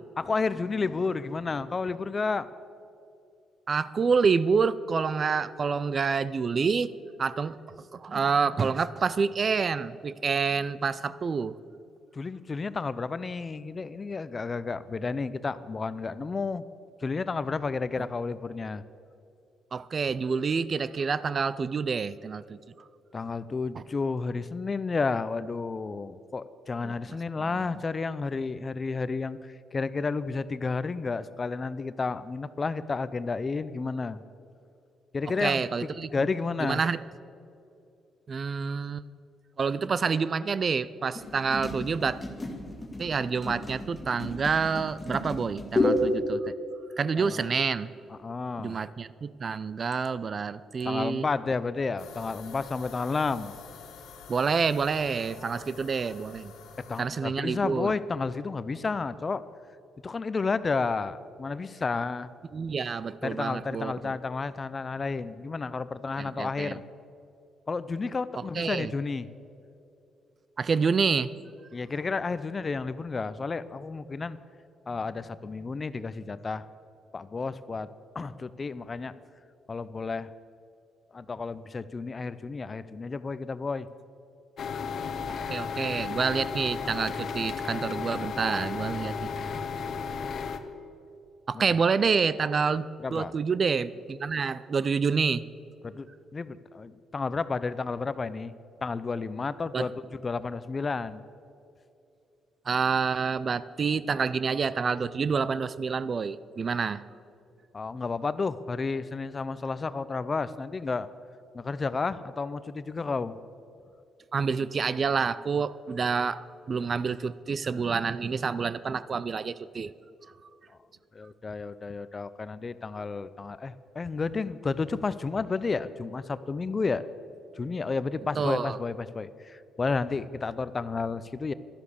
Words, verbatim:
Aku akhir Juni libur, gimana? Kau libur gak? Aku libur kalau nggak kalau nggak Juli atau uh, kalau nggak pas weekend, weekend pas Sabtu. Juli Julinya tanggal berapa nih? Kita ini agak-agak beda nih, kita bukan nggak nemu. Julinya tanggal berapa kira-kira kau liburnya? Oke, Juli kira-kira tanggal tujuh deh, tanggal tujuh. Tanggal tujuh hari Senin ya. Waduh, kok jangan hari Senin lah, cari yang hari hari hari yang kira-kira lu bisa tiga hari enggak? Sekalian nanti kita nginep lah, kita agendain gimana? Kira-kira okay, kalau itu tiga hari gimana? Gimana hari? Hmm, kalau gitu pas hari Jumatnya deh, pas tanggal tujuh berarti hari Jumatnya tuh tanggal berapa boy? Tanggal tujuh tuh. Kan tujuh Senin. Jumatnya tuh tanggal berarti tanggal empat ya berarti ya, tanggal empat sampai tanggal enam. Boleh, boleh, tanggal segitu deh, boleh. Eh, karena Seninnya libur. Bisa boy, tanggal segitu nggak bisa, Cok. Itu kan Idul Adha, mana bisa? Iya, betul. Dari tanggal dari tanggal tanggal lain, tanggal lain. Gimana kalau pertengahan ya, atau ya, akhir? Ya. Kalau Juni kau nggak okay. bisa nih Juni. Akhir Juni. Iya, kira-kira akhir Juni ada yang libur nggak? Soalnya aku kemungkinan uh, ada satu minggu nih dikasih jatah Pak Bos buat cuti, makanya kalau boleh atau kalau bisa Juni, akhir Juni ya akhir Juni aja boy, kita boy. Oke oke, gua lihat nih tanggal cuti kantor gua bentar, gua lihat nih. Oke boleh deh tanggal berapa? dua puluh tujuh deh, gimana? dua puluh tujuh Juni. Ini tanggal berapa? Dari tanggal berapa ini? Tanggal dua puluh lima atau dua puluh tujuh, dua puluh delapan, dua puluh sembilan? Uh, berarti tanggal gini aja, tanggal dua puluh tujuh, dua puluh delapan, dua puluh sembilan boy, gimana? Oh nggak apa-apa tuh, hari Senin sama Selasa kau terabas, nanti nggak nggak kerja kah? Atau mau cuti juga kau? Ambil cuti aja lah, aku udah belum ngambil cuti sebulanan ini, sama bulan depan aku ambil aja cuti. Ya udah ya udah ya udah, oke nanti tanggal tanggal eh eh enggak ding, dua puluh tujuh pas Jumat berarti ya, Jumat Sabtu Minggu ya, Juni ya, oh ya berarti pas boy, pas boy, pas boy. Boleh nanti kita atur tanggal segitu ya.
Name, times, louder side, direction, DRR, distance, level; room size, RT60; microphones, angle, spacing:
voice 1, 0.2-2.5 12.1-16.6 17.0-18.8 23.1-34.2 35.1-35.6 36.1-36.8 47.2-47.4 48.1-48.8 50.8-53.5 56.9-59.4 60.0-62.3 63.2-66.8 67.7-69.3 71.7-74.4 74.9-76.6 77.1-77.9 78.1-79.1 79.7-80.3 81.1-83.9 91.5-91.8 93.0-93.3 95.8-96.1 96.3-98.5 98.8-101.2 107.7-111.1 111.5-113.4 121.1-127.0 127.6-131.5, left 4 dB, 30° left, 15 dB, 0.5 m, -31 dB
voice 2, 3.7-6.9 7.2-7.6 7.9-11.6 19.7-22.6 23.8-23.9 26.8-26.9 35.3-36.3 36.6-37.0 38.3-39.0 39.6-42.2 43.0-46.5 47.0-47.9 48.6-51.3 54.3-56.5 57.0-57.9 62.5-64.1 66.2-66.8 68.5-68.9 70.6-71.3 85.3-89.6 91.5-92.9 93.1-95.4 99.7-99.9 102.7-107.0 114.3-119.9 128.4-128.8, right 5 dB, 40° right, 17 dB, 0.4 m, -28 dB
sound 1, 41.1-46.1, left 2 dB, 15° left, 2.1 m, -31 dB
sound 2, 52.0-57.0, left 5 dB, 85° left, 1.8 m, -48 dB
sound 3, 84.6-90.6, left 6 dB, 60° left, 0.9 m, -34 dB
12.0 x 11.0 x 6.9 m, 2.6 s
cardioid pair, 90°, 0 cm